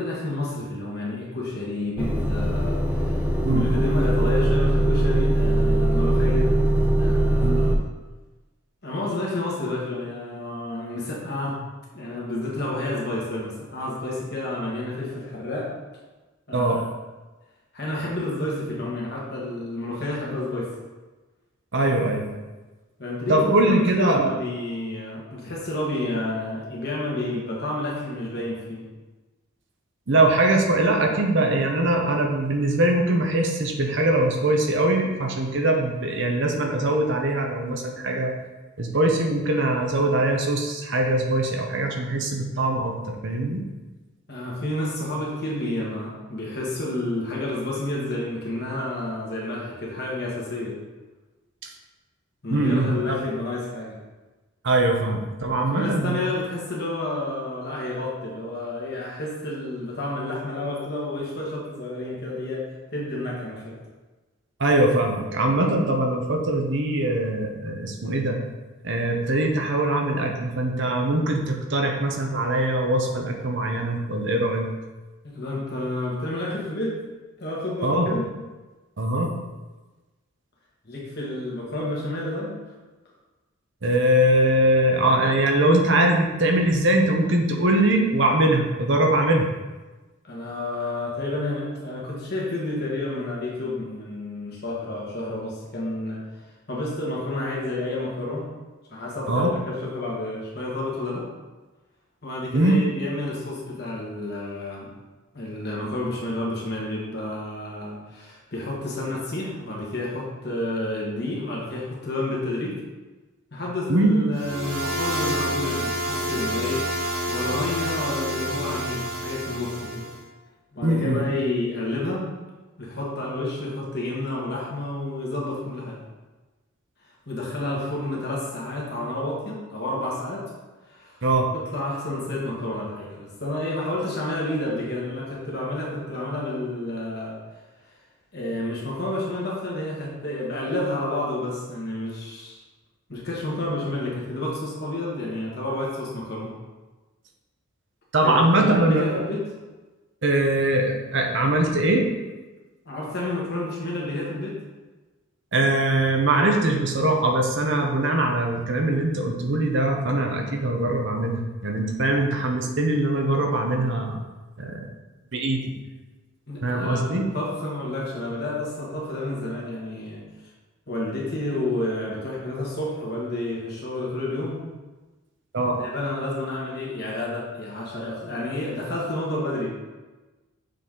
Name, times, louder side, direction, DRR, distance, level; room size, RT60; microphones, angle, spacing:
voice 1, 0.0-6.5 7.0-7.8 8.8-11.6 11.9-15.7 16.5-16.8 17.7-20.7 23.0-28.8 44.3-50.8 52.4-54.0 55.6-63.7 75.2-76.9 77.4-78.3 80.8-82.6 90.2-96.2 96.7-98.5 98.9-101.3 102.2-104.9 105.3-112.8 113.5-116.8 117.3-120.1 120.7-122.3 122.8-126.0 127.3-130.4 130.9-131.2 131.7-137.4 138.3-142.6 143.1-146.5 148.2-149.4 152.8-154.6 166.5-167.1 167.3-170.2 170.9-174.6 175.8-179.7, left 2 dB, 50° left, -4 dB, 1.5 m, -30 dB
Motor vehicle (road) / Engine starting / Idling, 2.0-7.8, right 1 dB, 10° right, 0.4 m, -21 dB
voice 2, 7.4-7.7 16.5-16.8 21.7-22.3 23.3-24.3 30.1-38.3 38.8-43.6 51.6-51.7 52.5-53.2 54.6-56.2 64.6-68.4 68.8-74.7 77.8-78.1 79.0-79.3 83.8-89.5 99.3-99.5 102.5-102.8 113.9-114.2 120.8-121.2 131.2-131.5 148.1-149.2 150.2-152.1 155.5-164.2 164.6-164.9 165.3-165.6 166.6-167.2 175.5-175.8, right 1 dB, 55° right, 2 dB, 0.7 m, -22 dB
sound 1, 114.3-120.2, equal, 90° right, 2.0 m, -28 dB
6.7 x 4.0 x 3.7 m, 1.2 s
head